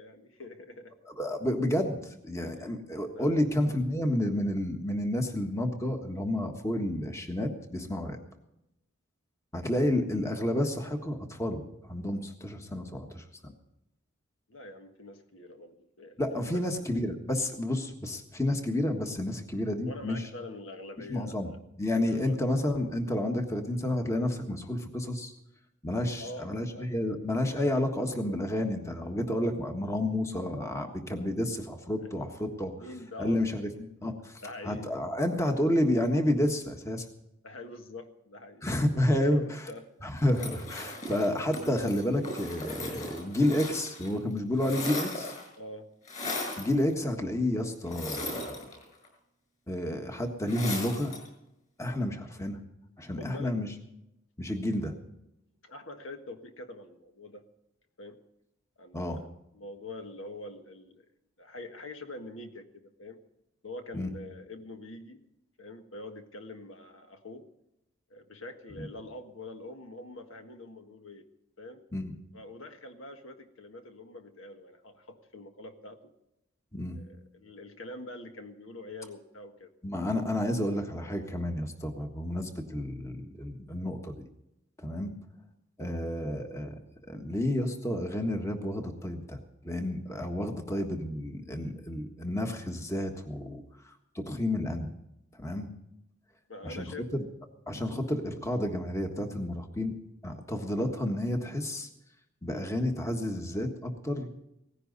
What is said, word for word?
ب- بجد يعني، قول لي كام في المية من ال- من ال- من الناس الناضجة اللي هم فوق العشرينات بيسمعوا راب؟ هتلاقي ال- الأغلبية الساحقة أطفال عندهم ستاشر سنة سبعتاشر سنة. لا يا عم، في ناس كبيرة برضه يعني، لا، في في ناس كبيرة، بس بص، بس في ناس كبيرة، بس الناس الكبيرة دي وانا معاك مش فعلا إن مش الاغلبية لا. معظمها. يعني انت الاغلبية مثلا، انت لو عندك تلاتين سنة هتلاقي نفسك مسؤول في قصص ملهاش اه ملهاش اي فاهم. ملهاش اي علاقة اصلا بالاغاني. انت لو جيت اقول لك مروان موسى كان بيدس في عفروتو وعفروتو مين ده قال لي مش عارف اصلا؟ مين. اه ده هت... حقيقي. انت هتقول لي يعني ايه بيدس اساسا؟ ده حقيقي بالظبط، ده حقيقي. فاهم؟ فحتى خلي بالك، آه، جيل اكس، هو كان مش بيقولوا عليه جيل اكس؟ اه جيل اكس هتلاقيه يا اسطى، آه، حتى ليهم لغة احنا مش عارفينها، عشان خد احنا بالك، مش مش الجيل ده. احمد خالد توفيق كتب عن الموضوع ده، فاهم؟ عن اه. موضوع اللي هو ال... ال... حاجه حاجة شبه النميجه كده، فاهم؟ اللي هو كان مم. آه، ابنه بيجي، فاهم؟ فيقعد يتكلم مع اخوه آه، بشكل لا الاب ولا الام هم فاهمين هم بيقولوا ايه، فاهم؟ مم. ف- ودخل بقى شويه الكلمات اللي هم بيتقالوا، يعني حط في المقاله بتاعته مم. ال- الكلام بقى اللي كان بيقوله عياله وبتاع وكده. ما انا انا عايز اقول لك على حاجة كمان يا اسطى، بمناسبة ال- ال- النقطة دي. تمام. آه آه ليه يا اسطى اغاني الراب واخده الطيب ده؟ لان او واخده طيب ال ال ال النفخ الذات وتضخيم الانا. تمام. انا عشان شايف. خاطر عشان خاطر القاعده الجماهيريه بتاعت المراهقين، آه، تفضيلاتها ان هي تحس باغاني تعزز الذات اكتر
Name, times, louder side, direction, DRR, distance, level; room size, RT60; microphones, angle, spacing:
voice 1, 0.0-1.0 2.6-2.8 3.1-3.3 14.5-16.2 16.5-16.9 19.8-21.6 21.9-22.4 26.2-26.9 32.0-32.1 32.8-33.7 34.4-34.9 37.4-38.6 38.9-39.9 45.6-45.9 53.2-53.6 55.6-57.5 58.0-58.2 58.8-61.0 61.4-63.2 63.6-65.2 65.6-67.5 68.1-71.3 71.6-71.8 72.3-76.1 77.0-79.7 96.5-97.1 100.6-100.7, left 2 dB, 65° left, 6 dB, 1.6 m, -45 dB
voice 2, 1.0-8.2 9.5-13.5 16.2-20.3 21.1-21.5 21.8-25.3 25.8-32.7 33.2-33.7 34.0-37.0 38.6-39.7 40.0-45.3 46.6-48.7 49.7-51.1 51.8-52.6 53.0-53.7 54.4-54.9 58.9-59.2 63.9-64.1 68.7-68.9 71.9-72.1 76.7-77.0 79.8-84.2 84.8-85.1 85.8-86.8 87.1-94.9 95.3-95.7 96.6-97.2 97.7-100.0 100.2-101.9 102.4-104.4, left 1 dB, 15° left, 4 dB, 1.5 m, -30 dB
sound 1, 40.3-44.1 44.4-45.5 46.1-46.7 47.9-49.1 50.5-51.3, left 2 dB, 35° left, 6.5 m, -37 dB
18.0 x 16.0 x 4.1 m, 0.84 s
head